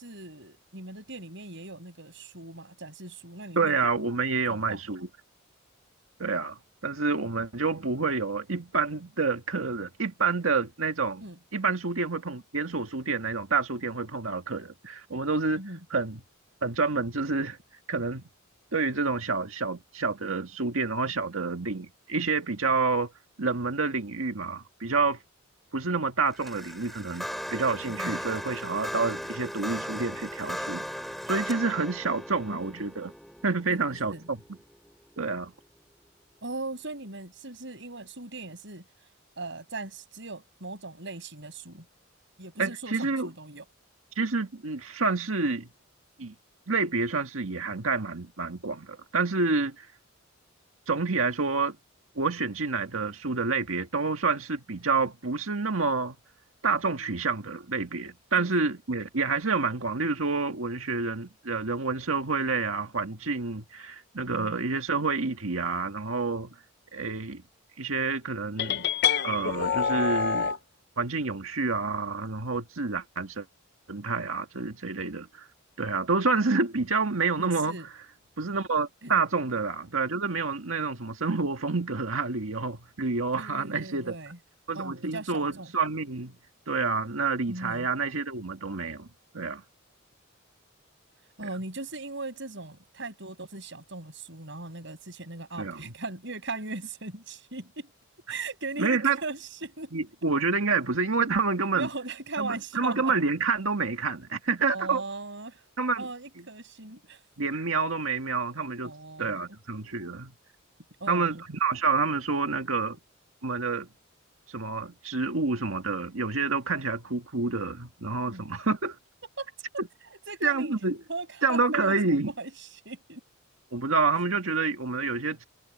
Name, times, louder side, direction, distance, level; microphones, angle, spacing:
voice 1, 0.0-3.8 4.5-4.8 11.2-11.4 15.6-15.8 28.0-28.1 32.5-32.7 33.7-34.2 36.4-38.8 39.4-41.9 42.4-43.6 58.4-58.5 64.3-64.6 77.4-77.9 79.0-79.2 83.4-84.4 84.7-85.7 87.5-87.9 91.4-97.9 98.3-99.9 101.7-103.1 104.7-105.6 106.0-107.2 108.8-109.6 111.0-111.4 118.3-118.5 119.4-119.5 120.3-120.8 121.1-122.5 122.9-123.2, right 3 dB, 60° right, 7.4 m, -38 dB
voice 2, 3.6-5.1 6.2-11.2 11.5-15.6 15.9-16.2 16.6-17.6 17.9-18.2 18.7-23.1 23.4-25.2 25.7-30.8 31.3-33.1 33.4-34.4 35.2-35.5 42.6-43.3 44.2-45.7 46.2-46.3 46.7-49.9 50.9-51.8 52.2-56.2 56.6-66.5 66.9-67.4 67.8-68.9 69.2-70.5 71.0-73.5 73.9-75.4 75.8-77.8 78.4-84.1 84.7-86.3 86.7-89.1 89.3-89.6 91.4-91.5 95.6-95.9 98.8-99.2 99.9-101.9 102.4-105.0 105.8-106.1 107.4-108.9 109.2-110.3 111.1-113.0 113.4-113.9 114.5-119.0 119.8-119.9 120.4-121.0 121.4-122.3 123.7-125.4, right 4 dB, 85° right, 1.8 m, -28 dB
sound 1, 26.3-35.6, equal, ahead, 7.7 m, -38 dB
sound 2, 68.6-70.6, left 7 dB, 55° left, 0.7 m, -26 dB
head